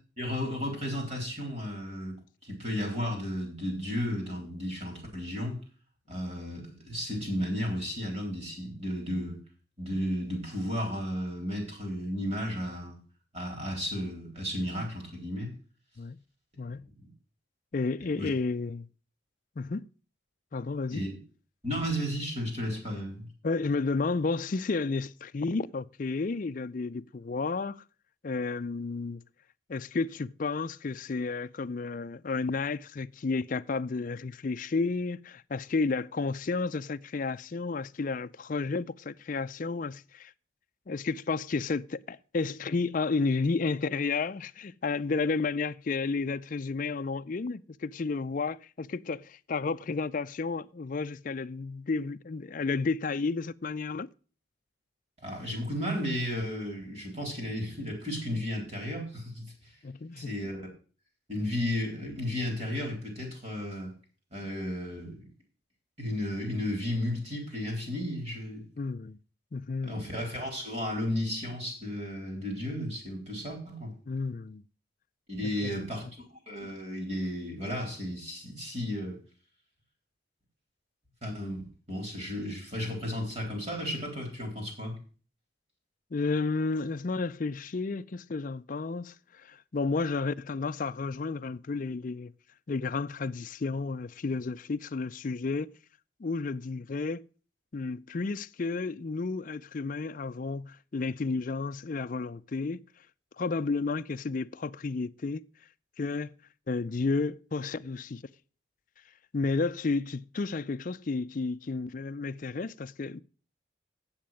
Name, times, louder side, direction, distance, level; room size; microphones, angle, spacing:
voice 1, 0.2-2.2 2.4-5.6 6.1-9.4 9.8-13.0 13.3-15.5 18.2-18.3 20.9-21.2 21.6-23.3 55.2-59.7 60.2-60.7 61.3-63.9 64.3-65.2 66.0-68.6 69.8-73.9 75.3-79.2 81.2-85.0, equal, 30° right, 4.1 m, -34 dB
voice 2, 17.7-18.9 19.6-19.8 20.5-21.0 23.4-27.8 28.2-29.2 29.7-40.3 40.9-54.1 59.8-60.3 68.8-69.2 69.5-70.0 74.1-74.6 75.4-75.8 86.1-92.3 92.7-95.7 96.2-97.2 97.7-102.8 103.4-105.4 106.0-106.3 106.7-108.2 109.3-113.2, left 4 dB, 40° left, 0.4 m, -32 dB
8.8 x 7.4 x 7.5 m
head